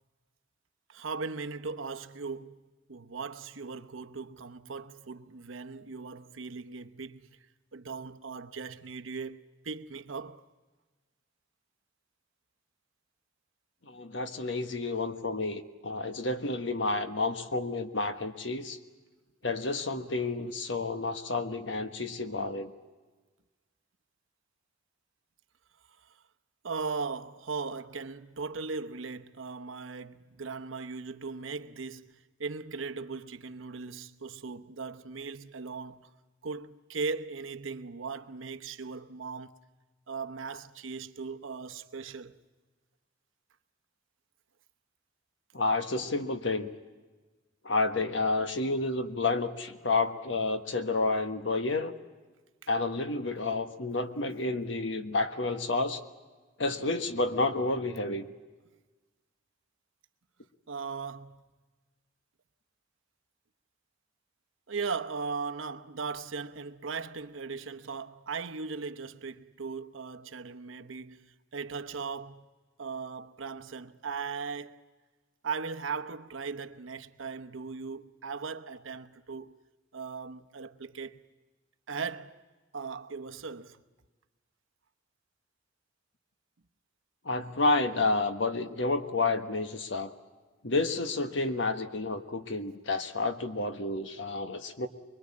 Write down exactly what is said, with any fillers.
Have been meaning to ask you what's your go-to comfort food when you are feeling a bit down or just need a pick me up? Uh, that's an easy one for me. Uh, it's definitely my mom's homemade mac and cheese. There's just something so nostalgic and cheesy about it. Uh, oh, I can totally relate. Uh, my grandma used to make this incredible chicken noodles soup that meals alone could care anything. What makes your mom's uh, mac cheese too uh, special? Uh, it's a simple thing. I think uh, she uses a blend of sharp uh, cheddar and gruyere and a little bit of nutmeg in the bechamel sauce. It's rich but not overly heavy. Uh, Yeah, uh, no, that's an interesting addition. So I usually just stick to uh, cheddar, maybe a touch of uh, Pramson. I I will have to try that next time. Do you ever attempt to um, replicate at uh, yourself? I've tried, uh, but it never quite measures up. There's a certain magic in her cooking that's hard to bottle. Um, it's more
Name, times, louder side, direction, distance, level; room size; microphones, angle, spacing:
voice 1, 0.9-2.6 2.9-7.3 7.7-10.4 26.6-36.1 36.4-39.6 40.1-42.3 60.7-61.4 64.7-72.5 72.8-74.8 75.4-79.6 79.9-81.2 81.9-82.4 82.7-83.8, right 4 dB, 85° right, 0.9 m, -38 dB
voice 2, 13.9-18.8 19.4-22.7 45.5-46.7 47.6-51.9 52.7-56.0 56.6-58.3 87.2-90.1 90.6-94.9, left 3 dB, 70° left, 1.4 m, -30 dB
24.5 x 22.5 x 8.6 m
head